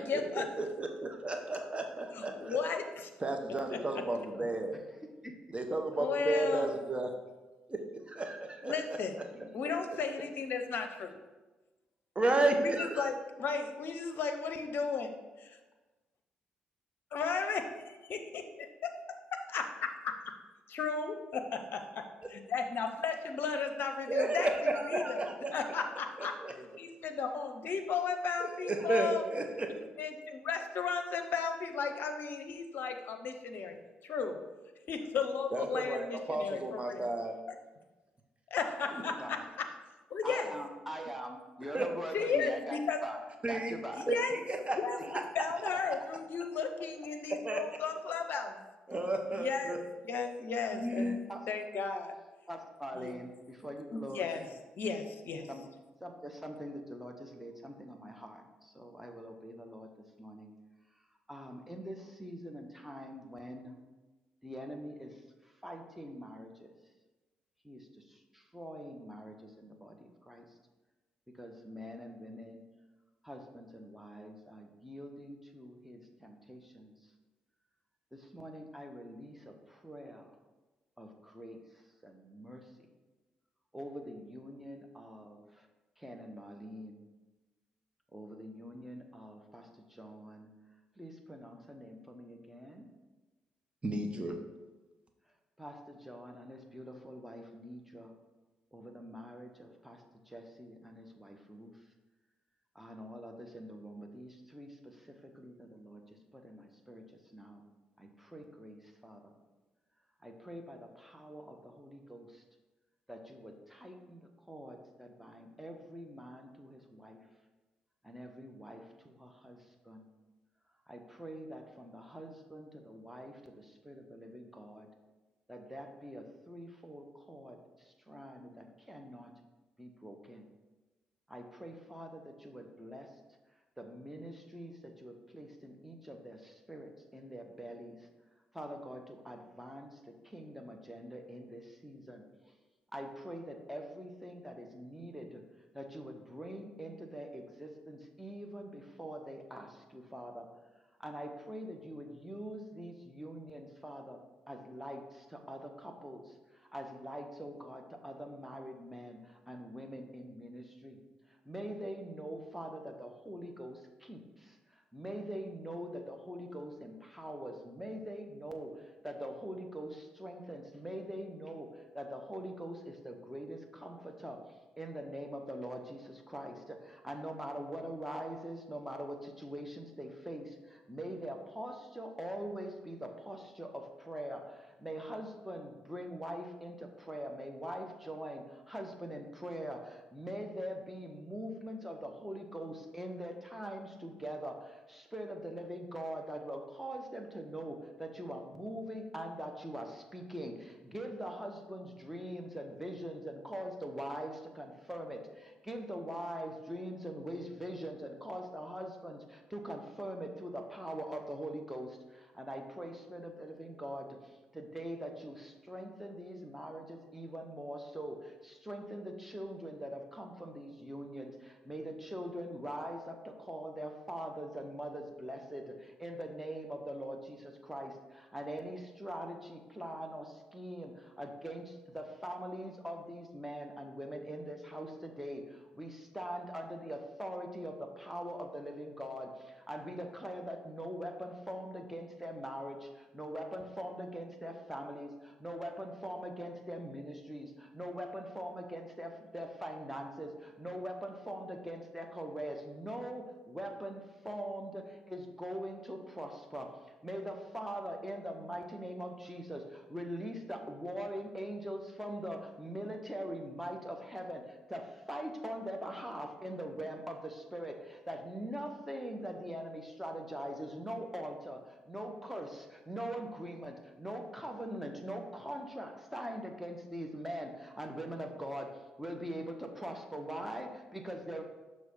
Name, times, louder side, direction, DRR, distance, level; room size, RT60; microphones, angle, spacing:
voice 1, 0.0-0.5 2.1-3.1 3.7-3.8 5.9-6.7 8.6-9.1 9.5-11.1 12.6-15.1 17.1-17.7 18.1-18.4 19.3-20.2 20.7-24.5 24.8-25.2 25.5-26.3 26.8-29.2 29.7-33.7 34.1-34.4 34.9-37.0 38.5-39.4 40.1-40.5 42.1-43.0 43.9-44.4 44.8-48.6 49.3-49.8 50.0-51.2 51.5-52.1 52.9-53.1 53.9-54.5 54.8-55.5, left 5 dB, 60° left, 6 dB, 0.6 m, -35 dB
voice 2, 0.6-0.9 1.2-2.6 3.2-4.7 5.5-7.1 8.1-8.7 12.1-13.0 24.1-25.5 26.2-26.5 28.4-29.7 35.5-37.4 41.6-41.9 43.4-43.7 44.1-44.2 44.5-44.8 45.0-45.2 47.3-47.6 48.9-49.8 50.7-51.2 93.8-94.4, right 2 dB, 30° right, 4 dB, 0.8 m, -32 dB
voice 3, 6.4-6.8 9.3-9.5 26.5-26.7 39.0-39.4 40.2-43.2 43.5-44.0 51.3-51.4 52.5-54.3 55.5-55.6 56.0-59.9 60.2-60.5 61.3-63.7 64.4-66.7 67.6-70.4 71.3-72.6 73.2-76.9 78.1-80.3 81.0-81.6 82.0-82.6 83.7-85.7 86.0-87.0 88.1-90.5 91.0-92.9 95.6-98.1 98.7-101.7 102.7-106.0 106.3-107.0 107.3-107.6 108.0-109.3 110.2-112.4 113.1-117.2 118.0-120.1 120.9-124.9 125.5-129.3 129.8-130.5 131.3-133.1 133.8-138.0 138.5-142.2 142.9-145.4 145.7-150.5 151.0-154.2 154.5-161.0 161.4-164.6 164.9-174.4 174.8-278.7 279.0-281.4, equal, 5° right, 3 dB, 1.0 m, -43 dB
6.1 x 3.2 x 5.4 m, 1.2 s
hypercardioid pair, 40°, 4 cm